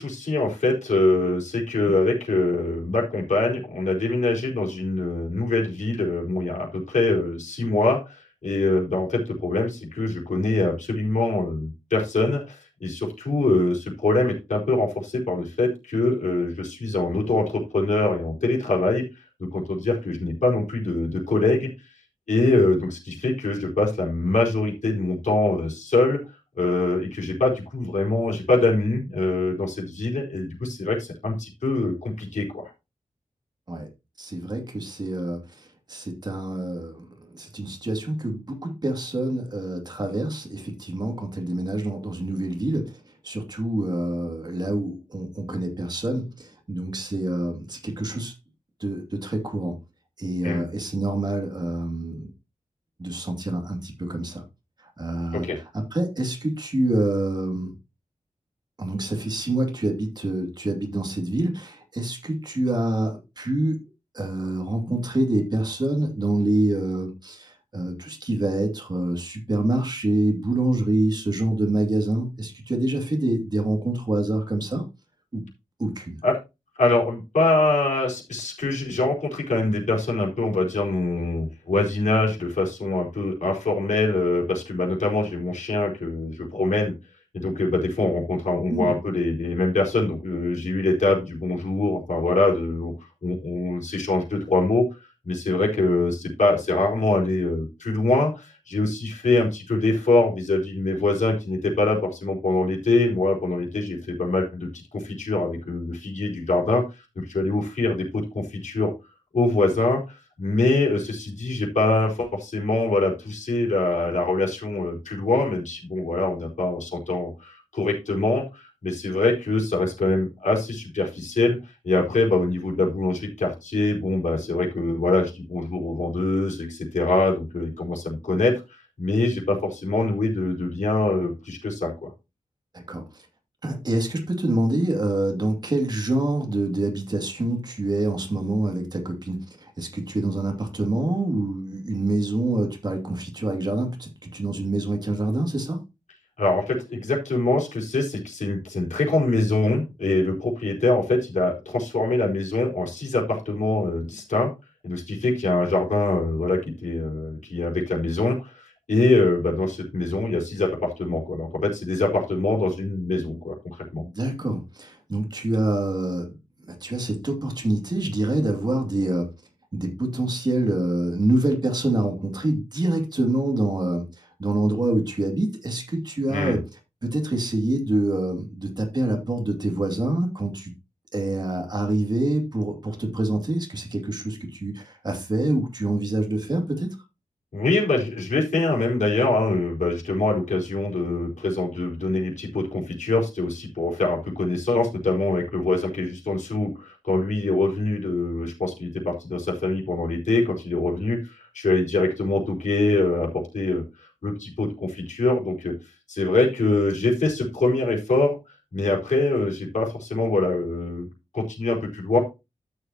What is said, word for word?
souci en fait, heu, c'est qu'avec, heu, ma compagne, on a déménagé dans une, heu, nouvelle ville, heu, bon, il y a à peu près, heu, six mois et heu, bah, en fait, le problème, c'est que je connais absolument, heu, personne et surtout, heu, ce problème est un peu renforcé par le fait que, heu, je suis en auto-entrepreneur et en télétravail. Donc autant dire que je n'ai pas non plus de de collègues et heu, donc ce qui fait que je passe la majorité de mon temps, heu, seul, heu et que j'ai pas du coup vraiment j'ai pas d'amis, heu, dans cette ville et du coup, c'est vrai que c'est un petit peu, heu, compliqué, quoi. Ouais, c'est vrai que c'est, heu, c'est un, heu, c'est une situation que beaucoup de personnes, heu, traversent effectivement quand elles déménagent dans dans une nouvelle ville, surtout, heu, là où on on connaît personne. Donc c'est, heu, c'est quelque chose de de très courant et heu Mmh. et c'est normal, hem, de se sentir un un petit peu comme ça. Heu, OK. Après, est-ce que tu, hem donc ça fait six mois que tu habites, heu, tu habites dans cette ville. Est-ce que tu as pu, heu, rencontrer des personnes dans les, heu heu, tout ce qui va être, heu, supermarché, boulangerie, ce genre de magasin? Est-ce que tu as déjà fait des des rencontres au hasard comme ça? Ou aucune? Ah, alors, pas ce ce que j'ai j'ai rencontré quand même des personnes un peu, on va dire, de mon voisinage de façon un peu informelle, heu, parce que, bah, notamment, j'ai mon chien que je promène et donc, heu, bah, des fois, on rencontre un on voit un Mmh. peu les les mêmes personnes donc, heu, j'ai eu l'étape du bonjour, enfin voilà, de on on on s'échange deux trois mots, mais c'est vrai que c'est pas c'est rarement allé, heu, plus loin. J'ai aussi fait un petit peu d'efforts vis-à-vis de mes voisins qui n'étaient pas là forcément pendant l'été. Moi, pendant l'été, j'ai fait pas mal de petites confitures avec, heu, le figuier du jardin. Donc je suis allé offrir des pots de confiture aux voisins. Mais, heu, ceci dit, j'ai pas forcément, voilà, poussé la la relation, heu, plus loin, même si bon, voilà, on n'a pas on s'entend correctement. Mais c'est vrai que ça reste quand même assez superficiel et après, bah, au niveau de la boulangerie de quartier, bon, bah, c'est vrai que, voilà, je dis bonjour aux vendeuses et cetera, donc heu, ils commencent à me connaître, mais j'ai pas forcément noué de de lien, heu, plus que ça, quoi. D'accord. Et est-ce que je peux te demander, heu, dans quel genre de d'habitation tu es en ce moment avec ta copine? Est-ce que tu es dans un appartement ou une maison? Heu, tu parlais de confiture avec jardin, peut-être que tu es dans une maison avec un jardin, c'est ça? Alors, en fait, exactement, ce que c'est, c'est que c'est une c'est une très grande maison et le propriétaire, en fait, il a transformé la maison en six appartements, heu, distincts et donc ce qui fait qu'il y a un jardin, heu, voilà, qui était, heu, qui est avec la maison et heu, bah, dans cette maison, il y a six appartements, quoi. Donc en fait, c'est des appartements dans une maison, quoi, concrètement. D'accord. Donc tu as, bah, tu as cette opportunité, je dirais, d'avoir des, heu, des potentielles, heu, nouvelles personnes à rencontrer directement dans, heu, dans l'endroit où tu habites. Est-ce que tu as, heu, Mmh. peut-être essayé de, heu, de taper à la porte de tes voisins quand tu es, heu, arrivé pour pour te présenter? Est-ce que c'est quelque chose que tu as fait ou que tu envisages de faire peut-être? Oui, bah, je je l'ai fait, hein, même d'ailleurs, hein, heu, bah, justement à l'occasion de présent de donner les petits pots de confiture. C'était aussi pour faire un peu connaissance, notamment avec le voisin qui est juste en dessous. Quand lui est revenu de je pense qu'il était parti dans sa famille pendant l'été. Quand il est revenu, je suis allé directement toquer, heu, apporter, heu, le petit pot de confiture. Donc, heu, c'est vrai que j'ai fait ce premier effort, mais après, heu, j'ai pas forcément, voilà, heu, continué un peu plus loin.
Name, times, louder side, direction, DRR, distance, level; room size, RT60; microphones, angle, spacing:
voice 1, 0.0-19.0 19.4-21.7 22.3-26.2 26.5-32.7 50.4-50.6 55.3-55.6 76.2-76.3 76.8-86.9 87.3-92.9 93.2-94.9 95.2-106.8 107.1-108.9 109.3-132.1 146.4-154.5 154.8-164.0 176.3-176.6 187.5-205.7 206.1-208.4 208.7-211.1 211.3-212.2, left 2 dB, 65° left, -3 dB, 4.7 m, -24 dB
voice 2, 34.2-35.4 35.9-37.1 37.3-42.9 43.2-48.3 48.8-49.8 50.2-52.3 53.0-54.4 55.0-55.5 55.9-57.7 58.8-63.8 64.1-74.8 75.3-75.4 75.8-76.2 88.7-88.9 132.7-133.0 133.6-145.8 164.2-166.4 166.7-169.3 169.7-176.6 177.0-180.7 181.1-187.0, right 1 dB, 30° right, 3 dB, 2.6 m, -26 dB
12.5 x 6.9 x 3.0 m, 0.26 s
wide cardioid pair, 140°, 13 cm